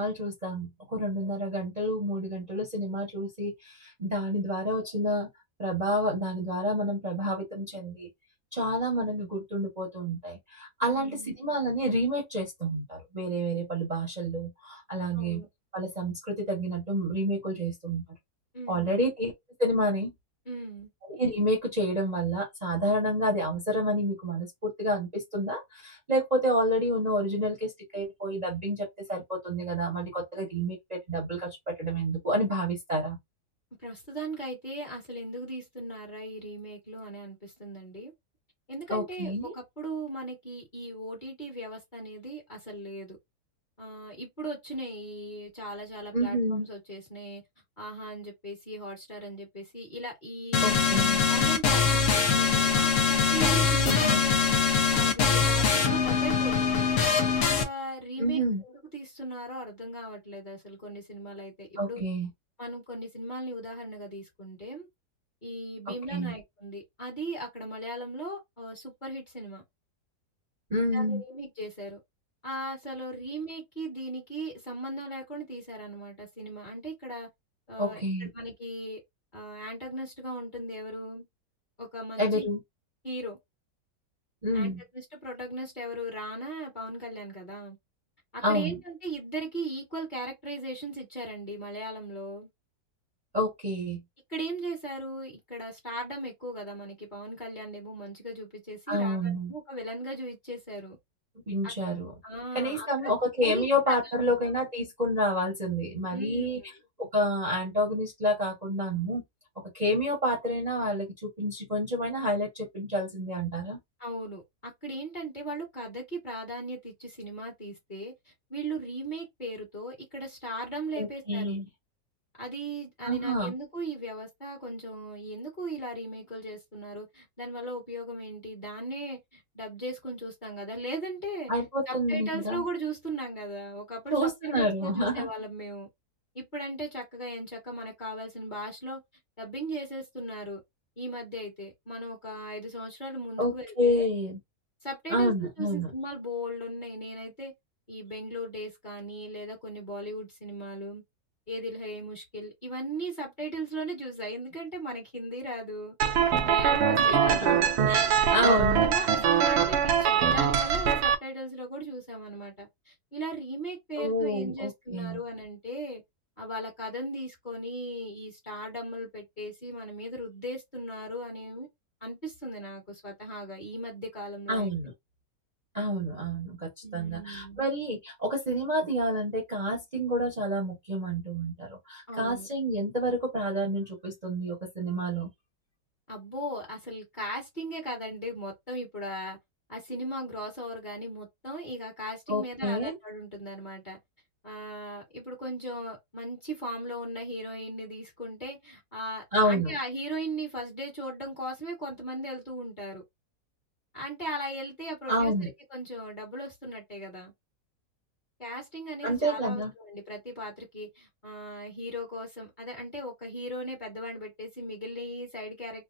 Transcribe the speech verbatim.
సినిమాలు చూస్తాం. ఒక రెండున్నర గంటలు, మూడు గంటలు సినిమా చూసి, దాని ద్వారా వచ్చిన ప్రభావ దాని ద్వారా మనం ప్రభావితం చెంది, చాలా మనకు గుర్తుండిపోతూ ఉంటాయి. అలాంటి సినిమాలని రీమేక్ చేస్తూ ఉంటారు. వేరే వేరే పలు భాషల్లో, అలాగే అవును. వాళ్ళ సంస్కృతి తగ్గినట్టు రీమేకులు చేస్తూ ఉంటారు. హ్మ్. ఆల్రెడీ తీసిన సినిమాని హ్మ్. మళ్ళీ రీమేక్ చేయడం వల్ల సాధారణంగా అది అవసరమని మీకు మనస్ఫూర్తిగా అనిపిస్తుందా? లేకపోతే ఆల్రెడీ ఉన్న ఒరిజినల్‌కే స్టిక్ అయిపోయి డబ్బింగ్ చెప్తే సరిపోతుంది గదా! మళ్ళీ కొత్తగా రీమేక్ పెట్టి డబ్బులు ఖర్చు పెట్టడం ఎందుకు అని భావిస్తారా? ప్రస్తుతానికైతే అసలెందుకు తీస్తున్నార్రా ఈ రీమేక్‌లు అని అనిపిస్తుందండి. ఎందుకంటే ఓకే. ఒకప్పుడు మనకి ఈ ఓటీటీ వ్యవస్థ అనేది అసలు లేదు. ఆహ్, ఇప్పుడొచ్చినాయి ఈ చాలా చాలా హుహు. ప్లాట్‌ఫార్మ్స్ వచ్చేసినాయి. 'ఆహా!' అని జెప్పేసి, 'హాట్‌స్టార్' అని జెప్పేసి ఇలా ఈ ఓకే. ఆన్‌లైన్ ద్వారా వచ్చేయడం వల్ల ప్రతి సినిమాని ఆహ్, ప్రతి భాషకి డబ్బయిపోతుంది. ఇంకా హుహు. రీమేక్ ఎందుకు తీస్తున్నారో అర్థం గావట్లేదసలు కొన్ని సినిమాలైతే. ఇప్పుడు ఓకే. మనం కొన్ని సినిమాల్ని ఉదాహరణగా తీసుకుంటే, ఈ 'భీమ్లా ఓకే. నాయక్' ఉంది. అది అక్కడ మలయాళంలో ఆహ్, సూపర్ హిట్ సినిమా. హ్మ్. దాన్ని రీమేక్ చేశారు. ఆహ్, అసలు రీమేక్‌కి, దీనికి సంబంధం లేకుండా తీశారనమాట సినిమా. అంటే ఇక్కడ ఆహ్, ఓకే. ఇక్కడ మనకి ఆహ్, యాంటాగనిస్ట్‌గా ఉంటుంది ఎవరు? ఒక మంచి ఎవరు? హీరో. హ్మ్. యాంటాగనిస్ట్, ప్రొటాగనిస్ట్ ఎవరు? 'రానా', 'పవన్ కళ్యాణ్' కదా! అవును. అక్కడేంటంటే ఇద్దరికీ ఈక్వల్ క్యారెక్టరైజేషన్స్ ఇచ్చారండి మలయాళంలో. ఓకే. ఇక్కడేం జేశారు, ఇక్కడ స్టార్డమ్ ఎక్కువ గదా! మనకి 'పవన్ కళ్యాణ్‌నేమో మంచిగా చూపిచ్చేసి, అవును. 'రానా'నేమో ఒక విలన్‌గా చూయిచ్చేశారు. అక్ చూపించారు. ఆ! కనీసం అక్కడ ఒక కేమియో స్టోరీకి ప్రభావం పాత్రలోకైనా తీసుకొని రావాల్సింది. మరీ హ్మ్. ఒక యాంటాగనిస్ట్‌లా కాకుండాను, ఒక కేమియో పాత్రైనా వాళ్ళకి చూపించి కొంచెమైనా హైలైట్ చెప్పించాల్సింది అంటారా? అవును. అక్కడేంటంటే వాళ్ళు కథకి ప్రాధాన్యత ఇచ్చి సినిమా తీస్తే, వీళ్ళు రీమేక్ పేరుతో ఇక్కడ స్టార్డమ్ ఓకే. లేపేశారు. అది, అది ఆహా! నాకెందుకు ఈ వ్యవస్థ కొంచెం ఎందుకు ఇలా రీమేకులు చేస్తున్నారు? దానివల్ల ఉపయోగం ఏంటి? దాన్నే డబ్ చేసుకొని చూస్తాం గదా! లేదంటే అయిపోతుంది కదా! సబ్‌టైటిల్స్‌లో గూడా చూస్తున్నాం గదా! ఒకప్పుడు చూస్తున్నారు. సబ్‌టైటిల్స్‌లో చూసేవాళ్ళం మేము. ఇప్పుడంటే చక్కగా ఎంచక్కా మనకు కావాల్సిన భాషలో డబ్బింగ్ చేసేస్తున్నారు. ఈ మధ్య అయితే. మనం ఒక ఐదు సంవత్సరాలు ముందుకు ఓకే. వెళ్తే అవును. సబ్‌టైటిల్స్‌లో చూసిన అవును. సినిమాలు బోలెడున్నయి. నేనైతే ఈ 'బెంగుళూరు డేస్' కానీ, లేదా కొన్ని బాలీవుడ్ సినిమాలు 'ఏ దిల్ హై ఏ ముష్కిల్' ఇవన్నీ సబ్‌టైటిల్స్‌లోనే చూసా. ఎందుకంటే మనకి హిందీ రాదు. మలయాళం అసలే రాదు. అవును. దానివల్ల సినిమాలకి చెప్పడానికి వల్ల ఇంక సబ్‌టైటిల్స్‌లో కూడా చూసామనమాట. ఇలా రీమేక్ పేరుతో ఓహ్! ఏం ఓకే. చేస్తున్నారు అనంటే, ఆహ్, వాళ్ళ కథను తీసుకొని ఈ స్టార్‌డమ్‌లు పెట్టేసి మన మీద రుద్దేస్తున్నారు అని అనిపిస్తుంది నాకు స్వతహాగా ఈ మధ్య కాలంలో అయితే. అవును. అవును. అవును. ఖచ్చితంగా. హ్మ్. మరి ఒక సినిమా తీయాలంటే కాస్టింగ్ గూడా చాలా ముఖ్యం అంటూ ఉంటారు. అవును. కాస్టింగ్ ఎంత వరకు ప్రాధాన్యం చూపిస్తుంది ఒక సినిమాలో? అబ్బో! అసలు కాస్టింగే కాదండి. మొత్తం ఇప్పుడు ఆహ్, ఆ సినిమా గ్రాస్ ఓవర్ గాని మొత్తం ఇక కాస్టింగ్ మీద ఓకే. ఆధారపడి ఉంటుందనమాట. ఆహ్, ఇప్పుడు కొంచెం మంచి ఫామ్‌లో ఉన్న హీరోయిన్‌ని తీసుకుంటే ఆహ్, అంటే అవును. ఆ హీరోయిన్‌ని ఫస్ట్ డే చూడడం కోసమే కొంతమంది ఎళ్తూ ఉంటారు. అంటే అలా ఎళ్తే ఆ అవును. ప్రొడ్యూసర్‌కి కొంచెం డబ్బులొస్తున్నట్టే గదా! కాస్టింగ్ అనేది అంతే చాలా కదా! అవసరం అండి ప్రతి పాత్రకి. ఆహ్, హీరో కోసం అదే అంటే ఒక హీరోనే పెద్దవాడిని పెట్టేసి మిగిలినయి సైడ్ క్యారెక్టర్స్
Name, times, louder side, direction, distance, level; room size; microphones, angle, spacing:
voice 1, 0.0-5.3 5.6-8.1 8.5-11.1 11.4-15.4 15.7-18.0 18.7-19.3 19.6-20.1 21.2-33.2 38.9-39.5 46.1-46.7 50.6-51.2 53.9-54.2 58.2-58.6 61.8-62.3 66.1-66.3 70.7-71.2 77.8-78.3 82.2-82.6 84.4-84.8 88.4-88.8 93.3-94.0 98.9-99.5 101.5-102.1 102.5-106.6 107.0-109.2 109.7-113.8 120.9-121.6 123.0-123.5 131.5-132.6 134.1-135.3 143.4-144.4 145.1-145.9 157.1-157.6 157.9-158.8 164.0-165.2 174.5-174.9 175.7-185.3 192.3-192.9 199.3-199.7 205.1-205.5 209.0-209.7, equal, 30° right, 1.0 m, -29 dB
voice 2, 10.8-11.4 15.1-15.5 18.5-19.0 20.4-20.9 33.8-38.1 38.7-43.2 43.8-47.4 47.8-50.8 51.3-54.3 54.9-56.9 57.4-62.0 62.6-64.9 65.4-69.6 70.9-72.0 72.4-77.3 77.7-79.0 79.3-81.2 81.8-82.5 83.0-83.4 84.5-87.8 88.3-92.5 94.3-101.0 101.6-101.7 102.2-104.3 106.1-106.6 114.0-118.1 118.5-121.6 122.4-131.5 131.9-135.9 136.3-139.0 139.4-140.6 141.0-144.1 144.8-145.3 145.6-147.5 147.9-151.0 151.5-155.9 156.4-157.7 158.3-166.0 166.4-171.7 172.0-174.7 176.8-177.7 182.1-182.5 186.1-189.4 189.7-194.0 194.4-203.0 203.9-207.3 208.4-215.8, right 1 dB, 30° left, 1.6 m, -38 dB
sound 1, 50.5-57.6, left 5 dB, 55° left, 1.0 m, -23 dB
sound 2, 156.0-161.1, right 8 dB, 80° right, 0.6 m, -23 dB
3.4 x 2.5 x 2.5 m
omnidirectional pair, 1.8 m